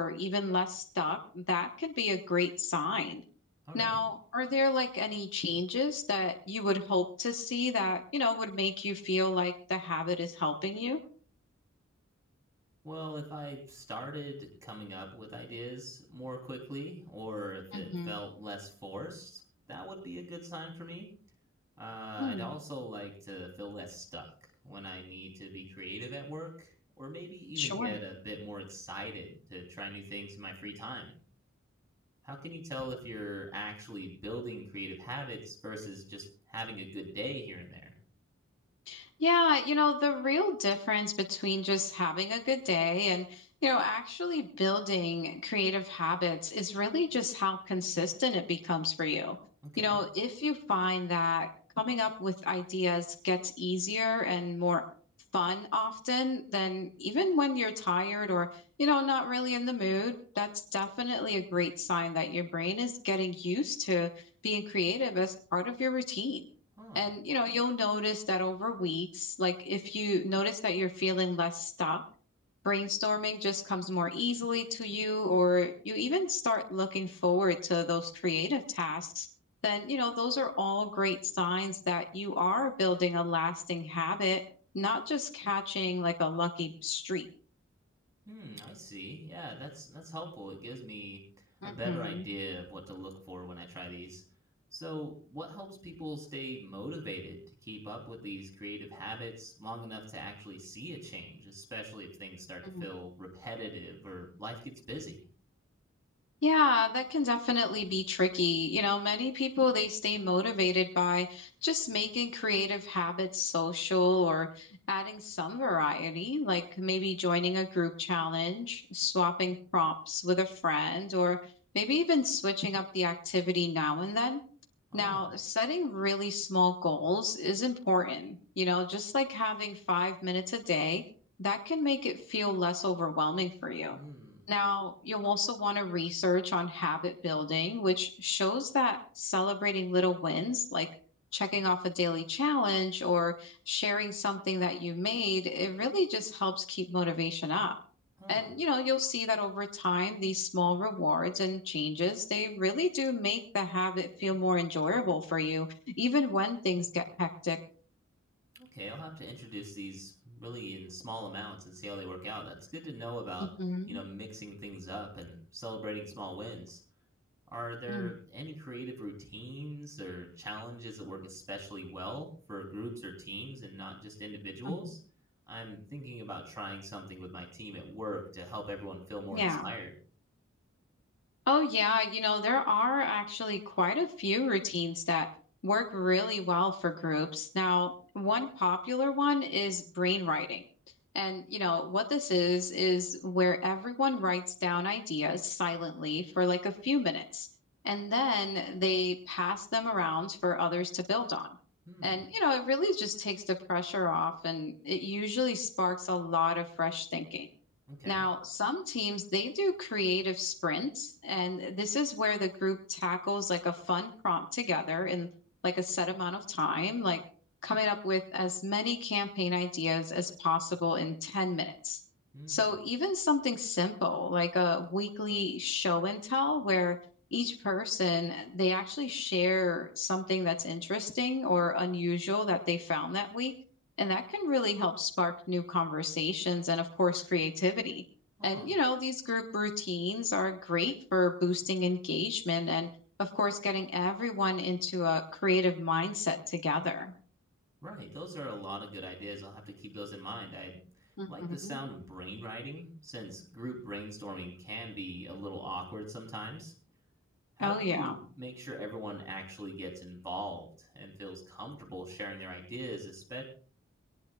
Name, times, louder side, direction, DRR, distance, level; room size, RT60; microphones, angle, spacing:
voice 1, 0.0-3.2 3.7-11.0 17.7-18.1 22.2-22.5 27.6-28.0 38.9-49.4 49.8-51.5 51.8-54.8 55.3-64.1 64.4-66.5 66.9-72.0 72.6-79.3 79.6-84.4 84.7-87.3 91.6-92.1 102.6-102.8 106.4-124.4 124.9-131.0 131.4-134.0 134.5-140.9 141.3-147.7 148.3-155.7 156.0-157.6 163.6-164.0 167.9-168.1 174.6-174.8 179.3-179.7 181.5-185.3 185.6-190.6 191.1-197.5 197.8-201.5 202.0-207.5 208.1-215.3 215.6-217.2 217.6-222.0 222.5-227.0 227.3-233.5 234.0-238.0 238.4-242.9 243.2-247.1 251.2-251.8 257.6-258.1, left 3 dB, 65° left, 3 dB, 1.1 m, -30 dB
voice 2, 3.7-4.1 12.8-19.4 19.7-21.1 21.8-24.3 24.6-31.1 32.2-37.9 49.7-50.0 66.8-67.1 88.3-91.2 91.6-94.2 94.7-105.2 124.9-125.2 133.9-134.4 148.2-148.5 158.5-163.5 163.9-166.8 167.5-175.0 175.5-179.9 201.9-202.3 207.9-208.2 222.3-222.7 238.4-238.7 247.8-250.8 251.3-256.7 257.6-263.4, equal, 15° right, 1 dB, 3.3 m, -42 dB
22.5 x 19.0 x 2.4 m, 0.41 s
head